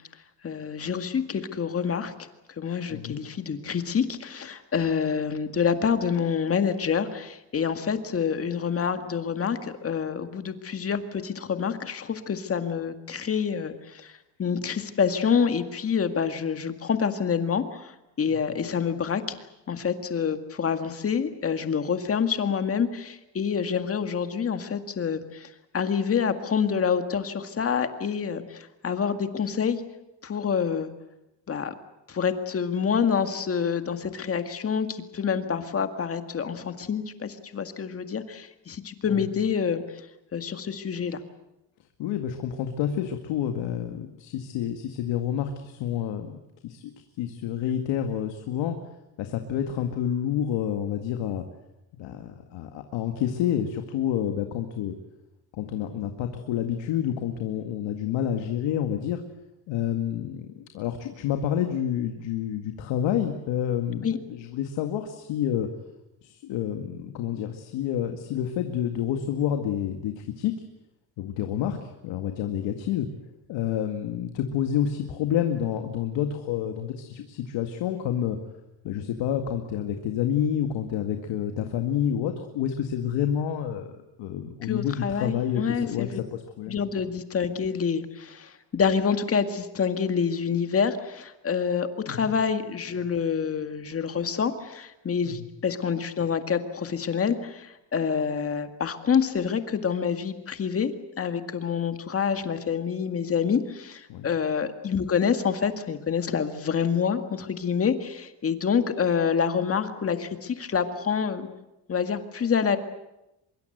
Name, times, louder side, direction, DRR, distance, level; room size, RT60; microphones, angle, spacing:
voice 1, 0.4-2.3 2.6-19.2 19.7-29.8 30.2-30.9 31.5-31.7 32.1-40.0 40.3-41.2 64.0-64.2 84.6-86.2 86.7-100.9 101.2-111.5 111.9-112.8, left 6 dB, 30° left, 8 dB, 2.0 m, -27 dB
voice 2, 42.0-46.3 46.6-46.9 47.2-48.8 49.2-51.4 52.0-54.9 55.5-59.2 59.7-65.7 66.2-70.5 71.2-73.1 73.5-78.4 78.8-83.9 84.2-86.1 86.6-86.8 92.1-92.3 95.3-95.5 104.1-104.3, left 9 dB, 80° left, 6 dB, 2.1 m, -28 dB
24.5 x 23.0 x 8.0 m, 0.93 s
cardioid pair, 135°, 44 cm